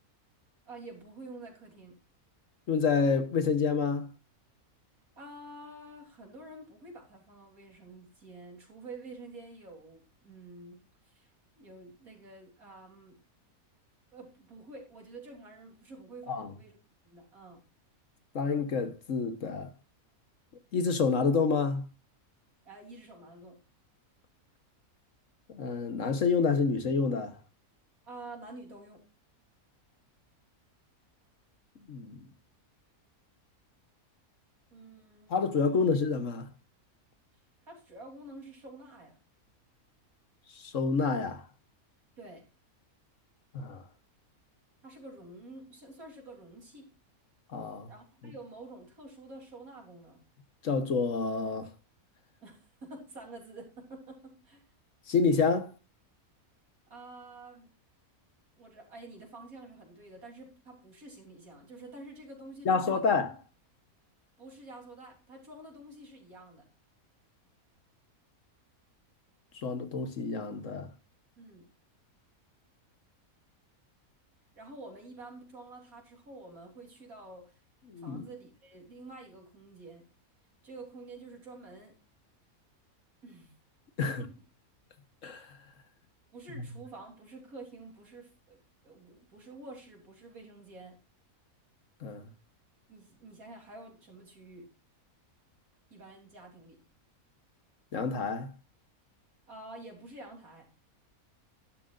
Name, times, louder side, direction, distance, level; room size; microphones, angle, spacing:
voice 1, 0.7-1.9 5.2-10.8 11.1-11.3 11.6-13.2 14.1-16.8 17.0-17.6 22.6-23.6 28.1-29.0 34.7-35.8 37.7-39.2 42.2-42.5 44.8-46.9 47.9-50.2 52.4-54.7 56.9-57.7 58.6-63.2 64.4-66.7 71.4-71.7 74.6-77.5 78.0-80.1 80.6-82.0 83.2-83.6 84.0-84.4 86.3-88.6 88.8-91.0 92.9-94.7 95.9-96.8 99.5-100.7, right 2 dB, 70° right, 3.8 m, -48 dB
voice 2, 2.7-4.1 16.3-16.5 18.3-19.7 20.7-21.8 25.5-27.3 31.9-32.2 35.3-36.5 40.5-41.5 43.5-43.8 47.5-47.9 50.6-51.7 55.1-55.7 62.6-63.3 69.5-70.9 77.9-78.3 84.0-84.2 85.2-85.5 86.6-86.7 92.0-92.3 97.9-98.5, left 5 dB, 60° left, 1.4 m, -28 dB
12.0 x 11.5 x 2.5 m
omnidirectional pair, 1.5 m